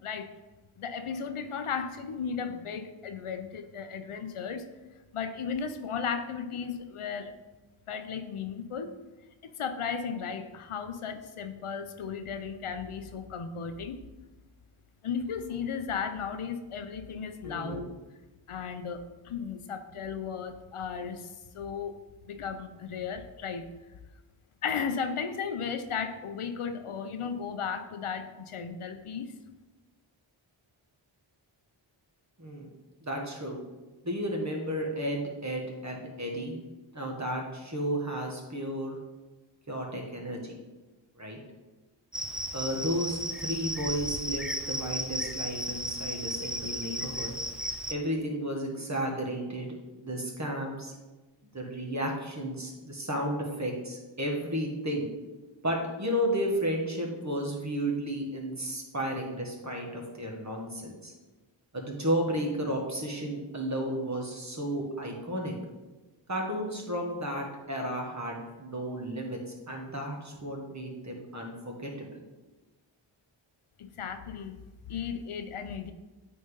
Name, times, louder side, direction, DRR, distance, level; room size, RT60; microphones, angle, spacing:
voice 1, 0.8-4.6 5.1-7.3 7.9-8.9 9.4-14.0 15.0-17.9 18.5-22.0 22.3-23.7 24.6-29.3 73.8-75.9, left 6 dB, 90° left, 8 dB, 0.7 m, -35 dB
voice 2, 17.4-17.8 32.4-32.7 33.0-33.6 34.0-36.6 36.9-39.0 39.7-40.6 41.1-41.4 42.5-47.3 47.9-49.7 50.0-50.9 51.4-55.1 55.6-61.1 61.7-65.5 66.3-72.1, equal, 35° right, 0 dB, 1.5 m, -33 dB
Cricket, 42.1-47.9, equal, ahead, 0.5 m, -34 dB
8.7 x 3.9 x 3.9 m, 1.2 s
wide cardioid pair, 60°, 49 cm